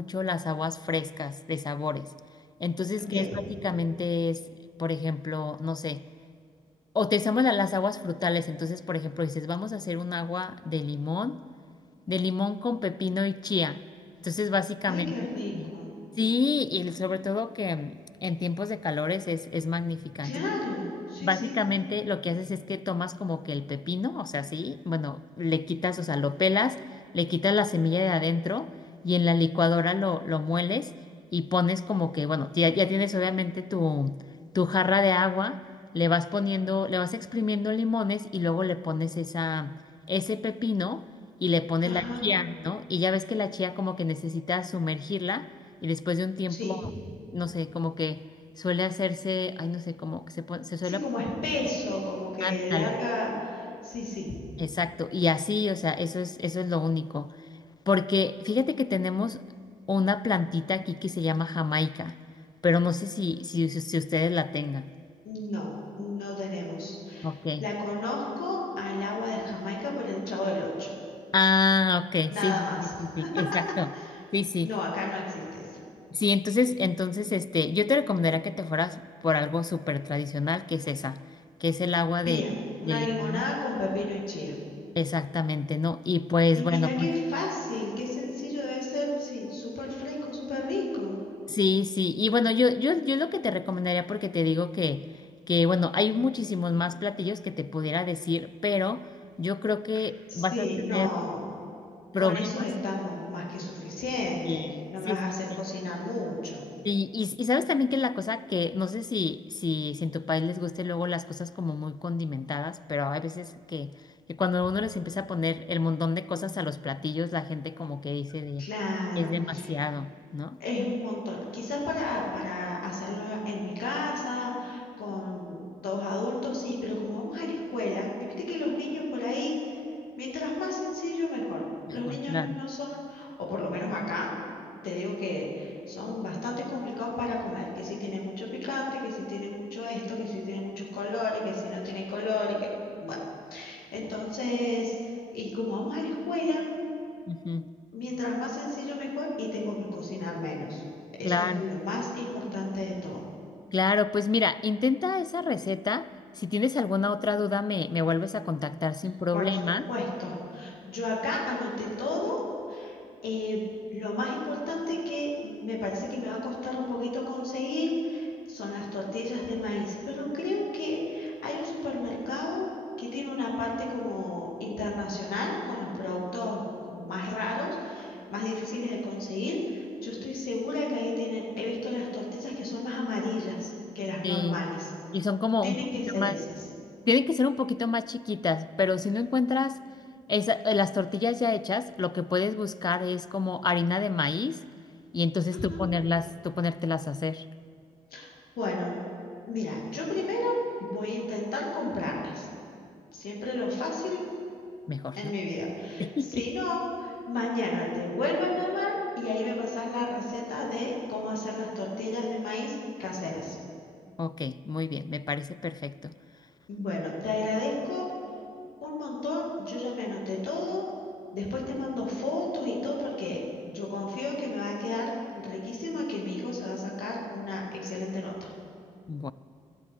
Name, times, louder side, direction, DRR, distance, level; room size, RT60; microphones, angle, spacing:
voice 1, 0.0-2.1 2.6-4.4 4.8-6.0 6.9-11.4 12.1-13.8 14.2-15.1 15.5-15.7 16.2-20.5 21.2-26.8 27.1-28.7 29.0-30.9 31.3-34.2 34.5-35.6 35.9-39.8 40.1-41.0 41.4-45.5 45.8-46.8 47.3-48.2 48.6-51.0 52.4-52.9 54.6-57.4 57.9-59.4 59.9-62.2 62.6-64.9 67.2-67.7 71.3-73.9 74.3-74.8 76.1-81.2 81.6-82.4 82.8-83.5 85.0-87.1 91.5-95.1 95.5-99.1 99.4-101.1 102.1-102.7 104.5-105.2 105.5-105.7 106.8-114.0 114.3-118.7 119.2-120.6 131.9-132.6 147.3-147.7 151.2-151.7 153.7-156.1 156.4-159.9 184.2-184.6 185.1-185.8 186.1-186.3 187.1-189.8 190.3-194.6 195.1-197.5 204.9-205.3 206.0-206.5 214.2-216.1 229.1-229.3, left 4 dB, 25° left, 18 dB, 0.4 m, -28 dB
voice 2, 3.0-3.3 14.8-15.9 20.2-21.6 41.8-42.2 46.5-46.8 50.8-54.3 65.2-65.7 66.0-67.3 67.6-70.9 72.3-72.8 73.1-73.4 74.6-75.8 82.3-82.6 82.8-84.6 86.5-91.2 99.9-100.0 100.3-101.4 102.2-106.6 118.6-119.7 120.6-129.8 130.2-134.3 134.8-142.6 143.0-143.2 143.5-145.0 145.3-146.6 147.9-150.8 151.2-153.2 159.3-162.4 162.7-163.0 163.2-163.6 163.9-172.7 173.0-184.9 185.6-186.6 195.5-195.8 198.1-198.3 198.6-199.0 199.5-202.5 203.1-204.2 205.1-213.6 216.7-218.1 218.8-220.8 221.3-223.4 223.7-228.5, left 2 dB, 80° left, -2 dB, 2.2 m, -32 dB
12.0 x 7.9 x 7.9 m, 2.3 s
hypercardioid pair, 40°, 15 cm